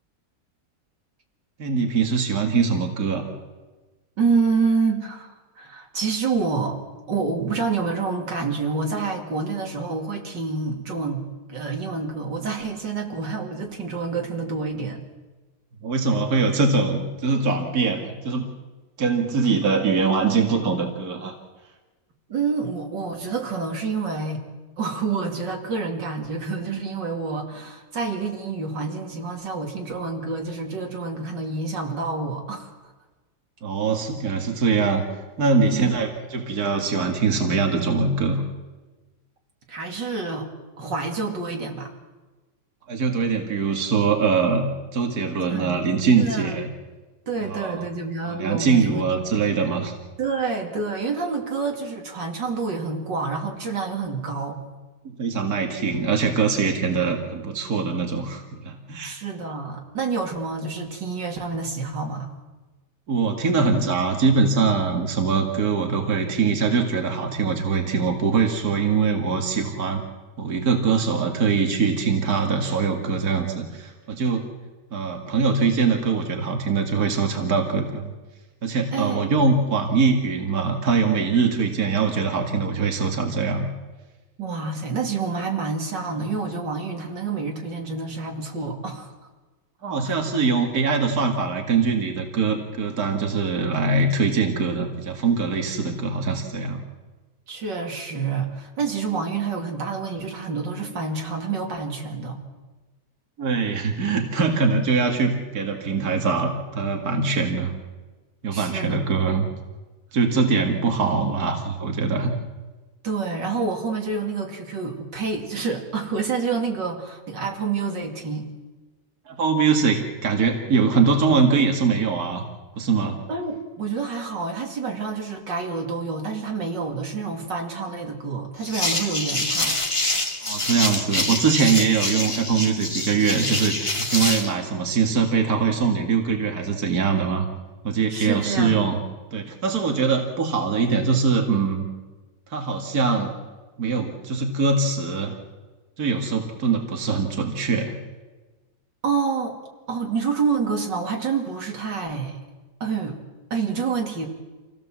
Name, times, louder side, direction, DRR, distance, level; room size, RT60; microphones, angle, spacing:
voice 1, 1.6-3.2 15.8-18.5 19.0-21.3 33.6-35.0 35.4-38.4 42.9-44.7 44.9-46.7 47.4-47.8 48.3-49.9 55.0-59.2 63.1-70.0 70.4-74.5 74.9-78.1 78.6-83.7 89.8-96.8 103.4-107.7 108.4-109.5 110.1-112.3 119.3-122.5 122.8-123.2 130.4-137.5 137.8-139.0 139.3-141.9 142.5-143.3 143.8-145.4 146.0-147.9, right 5 dB, 55° right, 3 dB, 2.5 m, -22 dB
voice 2, 4.2-5.3 5.6-6.8 7.1-11.2 11.5-15.0 22.3-24.4 24.8-32.7 35.7-35.9 39.7-40.5 40.8-41.9 45.5-45.8 46.2-46.5 47.3-49.4 50.2-54.6 59.0-62.3 78.9-79.4 80.3-80.4 84.4-89.1 90.0-90.2 97.5-102.4 108.5-109.1 113.0-118.5 123.3-129.8 138.1-138.9 149.0-149.6 149.9-152.3 152.8-153.2 153.5-154.3, right 4 dB, 80° right, 2 dB, 3.2 m, -28 dB
sound 1, 128.6-134.5, left 1 dB, 15° left, 2.2 m, -26 dB
27.0 x 17.0 x 7.5 m, 1.2 s
omnidirectional pair, 1.9 m